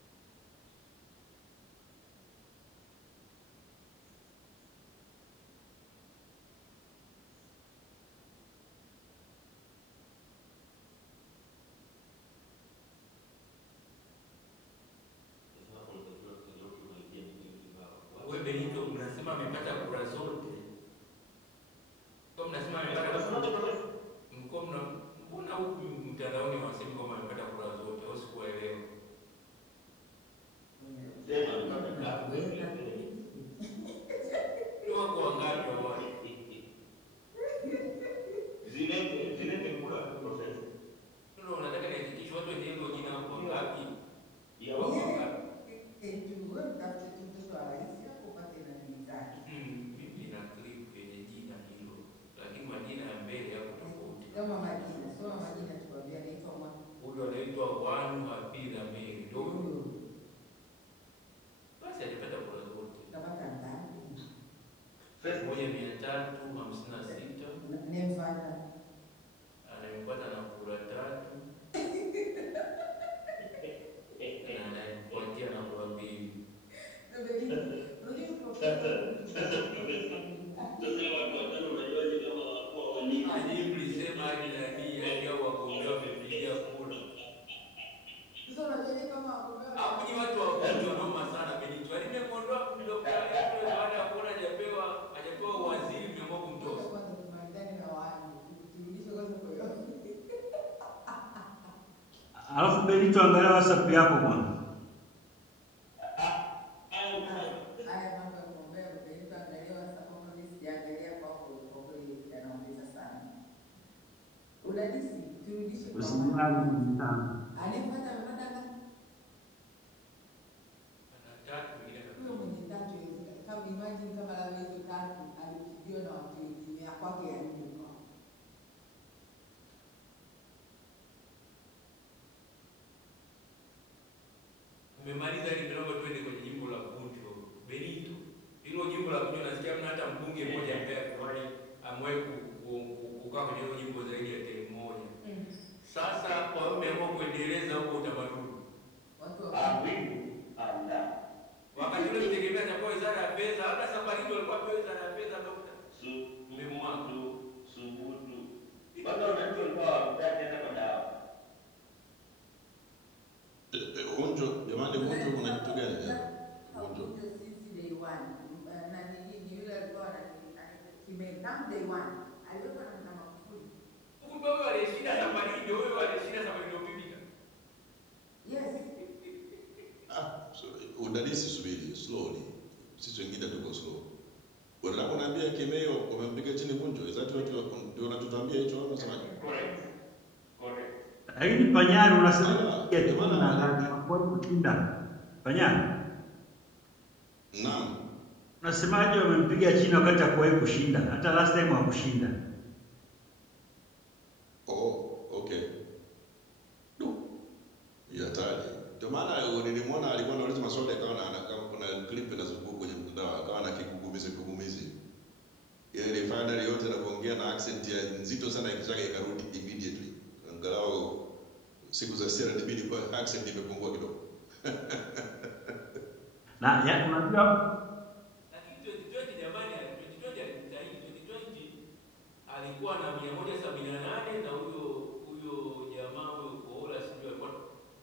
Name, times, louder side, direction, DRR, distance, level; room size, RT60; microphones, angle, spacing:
voice 1, 15.7-18.9 19.3-19.9 22.9-23.7 31.2-32.1 32.5-33.0 36.2-36.3 38.6-40.5 42.8-43.1 43.4-43.6 44.6-45.0 46.1-46.3 64.2-64.3 65.2-65.4 67.1-67.2 74.2-74.6 75.1-75.2 77.7-77.8 78.6-78.9 79.3-80.2 80.8-83.5 83.9-84.3 85.0-85.2 85.7-86.5 86.9-87.8 88.3-88.4 90.6-90.9 93.0-93.7 106.0-106.3 106.9-107.9 140.4-140.8 146.8-146.9 149.5-150.3 150.6-151.1 151.8-151.9 152.2-152.3 155.9-156.2 156.5-157.3 157.6-158.4 159.0-161.0 175.0-175.4 175.9-176.1 189.4-189.6 190.6-190.8, left 1 dB, 60° left, -10 dB, 1.2 m, -36 dB
voice 2, 18.2-20.6 22.4-23.4 24.3-28.8 34.9-36.0 41.4-43.8 44.8-45.3 49.5-52.0 52.4-55.7 57.0-59.6 61.8-63.1 65.4-67.6 69.6-71.5 74.4-76.4 83.2-87.0 89.7-96.9 121.1-122.5 135.0-138.2 138.6-141.5 141.8-145.1 145.8-148.6 151.7-155.8 156.5-157.1 158.9-159.7 174.2-177.2 179.2-179.9 228.5-231.7 232.5-237.5, left 1 dB, 45° left, -4 dB, 0.7 m, -37 dB
voice 3, 30.8-32.7 33.3-35.2 35.5-35.6 35.9-36.1 37.3-38.8 39.1-40.6 44.8-45.3 45.7-49.5 53.8-53.9 54.3-56.7 59.4-59.9 63.1-64.2 67.6-68.6 71.7-73.4 76.7-77.6 78.0-80.9 81.3-81.4 84.5-84.9 88.5-91.3 95.5-95.8 96.6-101.7 102.1-102.5 107.2-107.4 107.8-113.2 114.6-116.8 117.6-118.6 122.2-127.9 145.2-145.4 149.2-149.7 164.9-172.1 172.4-173.7 178.4-178.8 187.4-187.5 189.2-189.8, left 1 dB, 90° left, -6 dB, 0.9 m, -41 dB
voice 4, 102.3-104.4 115.9-117.3 191.4-192.5 192.9-193.7 194.1-194.8 195.4-195.8 198.6-202.3 226.6-227.6, equal, 5° left, -3 dB, 0.4 m, -24 dB
voice 5, 163.7-166.3 166.7-167.1 180.1-182.5 182.8-184.0 184.8-189.2 192.4-193.9 197.5-198.0 204.7-205.7 207.0-207.1 208.1-214.9 215.9-220.1 220.4-221.2 221.9-224.1 224.5-225.8, right 2 dB, 65° right, 2 dB, 0.4 m, -35 dB
3.0 x 2.2 x 2.7 m, 1.3 s
head